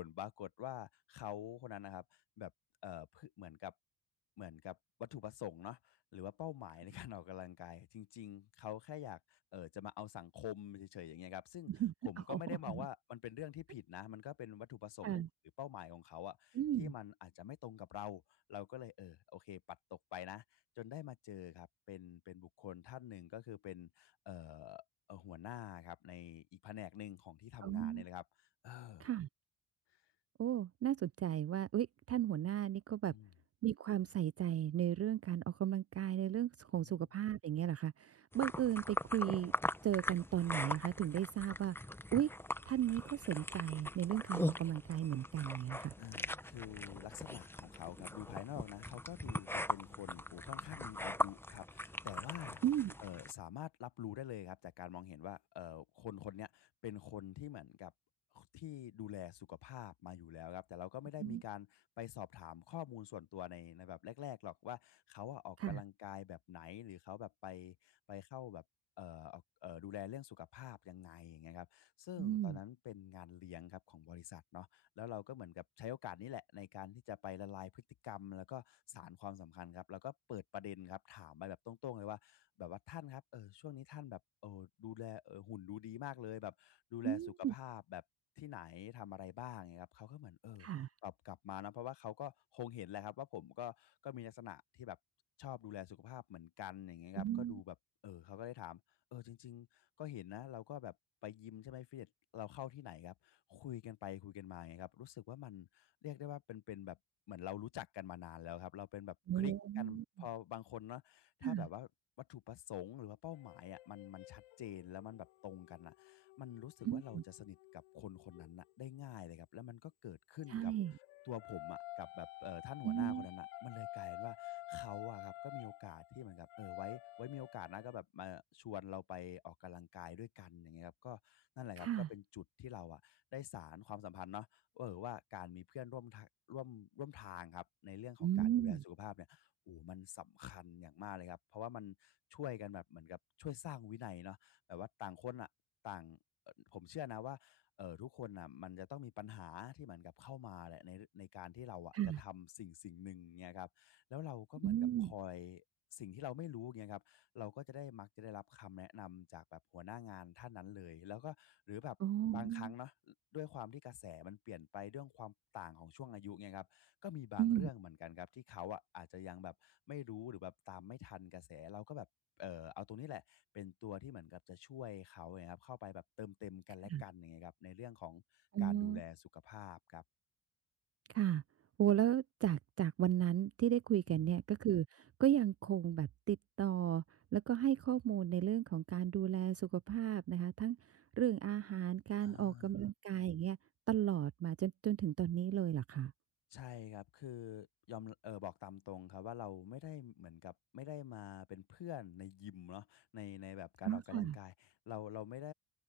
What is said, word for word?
ผลปรากฏว่าเขาคนนั้นนะครับแบบเอ่อพเหมือนกับเหมือนกับวัตถุประสงค์เนาะหรือว่าเป้าหมายในการออกกำลังกายจริงๆเขาแค่อยากเอ่อจะมาเอาสังคมเฉยๆอย่างเงี้ยครับซึ่งผมก็ไม่ได้มองว่ามันเป็นเรื่องที่ผิดนะมันก็เป็นวัตถุประสงค์ค่ะหรือเป้าหมายของเขาอะอืมที่มันอาจจะไม่ตรงกับเราเราก็เลยเออโอเคปัดตกไปนะจนได้มาเจอครับเป็นเป็นบุคคลท่านหนึ่งก็คือเป็นเอ่อเอ่อหัวหน้าครับในอีกแผนกหนึ่งของที่อ๋อทำงานเนี่ยแหละครับเออค่ะ โอ้น่าสนใจว่าอุ๊ยท่านหัวหน้านี่ก็แบบอืมมีความใส่ใจในเรื่องการออกกำลังกายในเรื่องสของสุขภาพอย่างเงี้ยเหรอคะบังเอิญไปคุยเจอกันตอนไหนอะคะถึงได้ทราบว่าอุ๊ยท่านนี้ก็สนใจในเรื่องการออกกำลังกายเหมือนกันอย่างเงี้ยค่ะอาคือลักษณะของเขาครับดูภายนอกนะเขาก็ดูจะเป็นคนโอ้โฮค่อนข้างมีอายุครับแต่ว่าอืมเอ่อสามารถรับรู้ได้เลยครับจากการมองเห็นว่าเอ่อคนคนเนี้ยเป็นคนที่เหมือนกับที่ดูแลสุขภาพมาอยู่แล้วครับแต่เราก็ไม่ได้อืมมีการไปสอบถามข้อมูลส่วนตัวในในแบบแรกๆหรอกว่าเขาอะออกกำลังค่ะกายแบบไหนหรือเขาแบบไปไปเข้าแบบเอ่อออกเอ่อดูแลเรื่องสุขภาพยังไงอย่างเงี้ยครับซึ่งอืมตอนนั้นเป็นงานเลี้ยงครับของบริษัทเนาะแล้วเราก็เหมือนกับใช้โอกาสนี้แหละในการที่จะไปละลายพฤติกรรมแล้วก็สานความสัมพันธ์ครับแล้วก็เปิดประเด็นครับถามไปแบบตรงๆเลยว่าแบบว่าท่านครับเอ่อช่วงนี้ท่านแบบเอ่อดูแลเอ่อหุ่นดูดีมากเลยแบบดูแลอืสุขมภาพแบบที่ไหนทำอะไรบ้างอย่างเงี้ยครับเขาก็เหมือนเออค่ะตอบกลับมาเนาะเพราะว่าเขาก็คงเห็นแหละครับว่าผมก็ก็มีลักษณะที่แบบชอบดูแลสุขภาพเหมือนกันอย่างเงี้ยอืครับก็ดูแบบมเอ่อเขาก็ได้ถามเออจริงๆก็เห็นนะเราก็แบบไปยิมใช่ไหมฟิตเนสเราเข้าที่ไหนครับ คุยกันไปคุยกันมาอย่างเงี้ยครับรู้สึกว่ามันเรียกได้ว่าเป็นเป็นแบบเหมือนเรารู้จักกันมานานแล้วครับเราเป็นแบบอ๋คลิกกันอพอบางคนเนาะถ้าแบบค่ะว่าวัตถุประสงค์หรือว่าเป้าหมายอะมันมันชัดเจนแล้วมันแบบตรงกันน่ะมันรู้สึกอืว่าเรามจะสนิทกับคนคนนั้นน่ะได้ง่ายเลยครับแล้วมันก็เกิดขึ้นใช่กับตัวผมอะกับแบบเอ่อท่านอืหัวหน้าคนนั้นมน่ะมันเลยกลายเป็นว่าเขาอะครับก็มีโอกาสที่เหมือนกับเออไว้ไว้มีโอกาสนะก็แบบมาชวนเราไปออกกำลังกายด้วยกันอย่างเงี้ยครับก็นั่นแหละครับค่ะก็เป็นจุดที่เราอะ ได้สานความสัมพันธ์เนาะเอ่อว่าการมีเพื่อนร่วมทร่วมร่วมทางครับในเรื่องขออืงการดูแลสุขมภาพเนี่ยโอ้โฮมันสำคัญอย่างมากเลยครับเพราะว่ามันช่วยกันแบบเหมือนกับช่วยสร้างวินัยเนาะแบบว่าต่างคนน่ะต่างเอ่อผมเชื่อนะว่าเอ่อทุกคนน่ะมันจะต้องมีปัญหาที่เหมือนกับเข้ามาแหละในในการที่เราอะจะค่ะทำสิ่งๆหนึ่งเงี้ยครับแล้วเราก็เหอืมือนกับมคอยสิ่งที่เราไม่รู้เงี้ยครับ เราก็จะได้มักจะได้รับคำแนะนำจากแบบหัวหน้างานท่านนั้นเลยแล้วก็หรือแบบอ๋บางครั้งอเนาะด้วยความที่กระแสมันเปลี่ยนไปเรื่องความต่างของช่วงอายุเงี้ยครับก็มีบาอืมงเรื่องเหมือนกันครับที่เขาอะอาจจะยังแบบไม่รู้หรือแบบตามไม่ทันกระแสเราก็แบบเอ่อเอาตรงนี้แหละเป็นตัวที่เหมือนกับจะช่วยเขาอย่างเงี้ยครับเข้าไปแบบเติมเต็มกันและกันค่ะอย่างเงี้ยครับในเรื่องของอ๋อ การดูแลสุขภาพครับค่ะโอ้โฮแล้วจากจากวันนั้นที่ได้คุยกันเนี่ยก็คือก็ยังคงแบบติดต่อแล้วก็ให้ข้อมูลในเรื่องของการดูแลสุขภาพนะคะทั้งเรื่องอาหารการออกกำลังอากายอย่างเงี้ยตลอดมาจนจนถึงตอนนี้เลยเหรอคะใช่ครับคือยอมเอ่อบอกตามตรงครับว่าเราไม่ได้เหมือนกับไม่ได้มาเป็นเพื่อนในยิมเนาะในในแบบการออกอ๋อค่ะกำลังกายเราเราไม่ได้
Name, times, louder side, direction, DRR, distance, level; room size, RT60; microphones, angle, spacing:
voice 1, 0.0-2.0 2.4-2.5 2.8-3.7 4.4-11.7 12.0-15.2 15.6-18.2 18.5-20.4 20.8-24.8 25.1-29.1 33.1-33.3 36.7-37.1 46.0-52.6 53.0-57.9 58.3-68.6 69.0-88.0 88.4-90.7 91.0-95.0 95.4-97.7 98.0-98.8 99.1-100.9 101.2-107.0 107.3-111.9 112.2-120.7 121.2-145.5 145.8-146.2 146.7-155.6 155.9-162.0 162.3-172.1 172.4-178.2 178.6-180.0 184.1-184.3 192.2-192.8 196.5-204.5 204.9-205.5, left 12 dB, 55° left, 1.1 m, -48 dB
voice 2, 16.6-16.9 27.6-28.0 29.0-29.3 30.4-33.1 33.6-39.5 39.8-41.8 42.1-42.3 42.7-45.9 52.6-52.9 61.2-61.4 65.6-65.8 72.2-72.6 87.0-87.5 90.6-90.9 97.2-97.6 109.3-110.0 111.4-111.7 116.8-117.2 120.5-120.9 122.8-123.3 131.8-132.1 138.2-138.8 151.9-152.2 154.6-155.1 162.0-162.7 167.4-167.7 176.9-177.0 178.6-179.0 181.1-181.4 181.8-187.0 187.3-190.8 191.2-193.6 193.9-196.1 203.8-204.4, right 11 dB, 35° right, 0.4 m, -35 dB
sound 1, 38.3-53.3, left 1 dB, 5° left, 1.1 m, -41 dB
sound 2, 113.3-118.5 120.4-127.9, left 19 dB, 85° left, 2.2 m, -50 dB
open air
hypercardioid pair, 50°, 50 cm